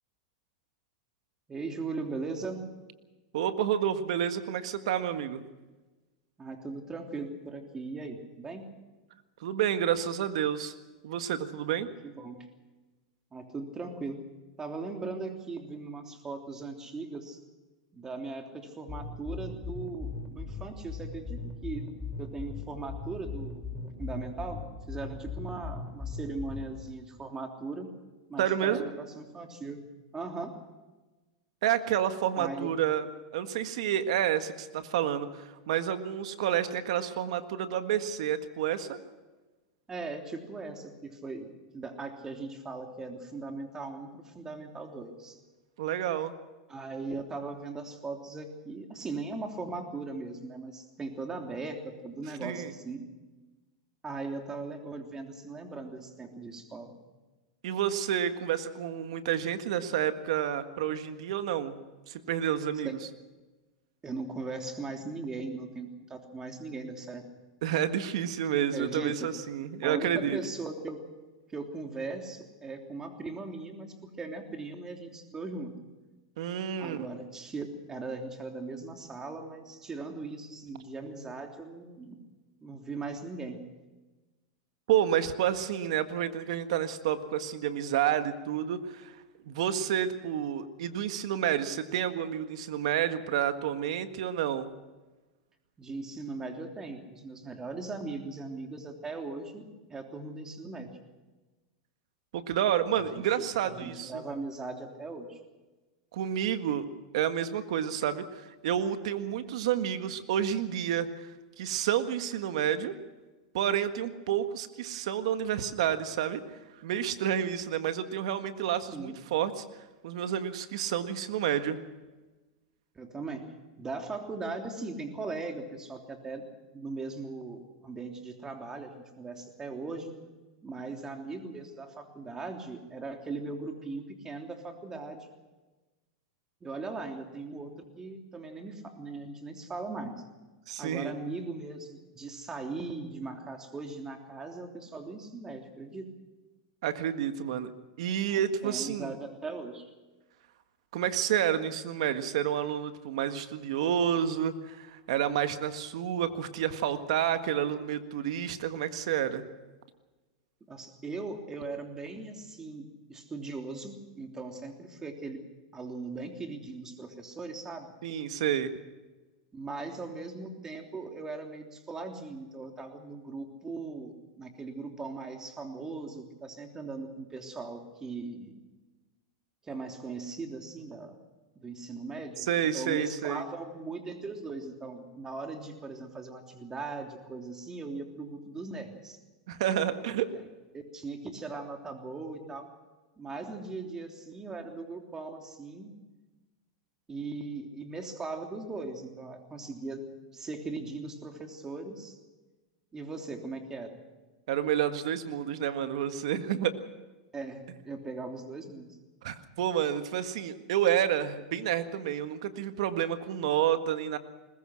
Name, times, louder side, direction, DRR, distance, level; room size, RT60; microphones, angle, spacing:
voice 1, 1.5-2.7 6.4-8.7 12.0-12.5 13.3-14.2 14.6-17.4 17.9-21.9 22.2-27.9 28.3-29.8 30.1-30.6 32.4-32.7 39.9-41.5 41.7-45.4 46.7-53.1 54.0-56.9 62.8-63.0 64.0-67.2 68.7-69.3 69.8-71.0 71.5-75.8 76.8-82.2 82.6-83.7 95.8-101.0 103.0-103.3 103.6-105.4 118.9-119.2 122.9-123.5 123.8-126.4 126.7-130.2 130.6-135.3 136.6-140.2 140.8-146.1 148.3-149.9 160.7-165.4 165.7-167.9 169.5-178.5 179.6-181.2 181.5-182.5 182.7-189.2 190.3-190.4 190.7-192.7 193.2-195.9 197.1-200.0 200.3-202.2 202.9-204.0 207.3-208.9, right 3 dB, 15° right, 3 dB, 3.2 m, -39 dB
voice 2, 3.3-5.4 9.4-10.7 11.0-11.9 28.4-28.9 31.6-33.1 33.3-39.0 45.8-46.3 52.4-52.7 57.6-61.8 62.1-63.0 67.6-70.4 76.4-77.0 84.9-89.2 89.4-94.7 102.3-104.2 106.1-106.9 107.1-111.3 111.6-112.9 113.5-116.4 116.8-119.6 120.0-121.8 140.7-141.1 146.8-147.7 148.0-149.1 150.9-159.4 168.0-168.7 182.4-183.4 189.5-190.3 204.5-206.7 209.2-214.2, right 10 dB, 75° right, 9 dB, 1.7 m, -29 dB
sound 1, 18.9-26.9, left 4 dB, ahead, 5.9 m, -38 dB
21.0 x 20.5 x 6.4 m, 1.2 s
supercardioid pair, 130°, 3 cm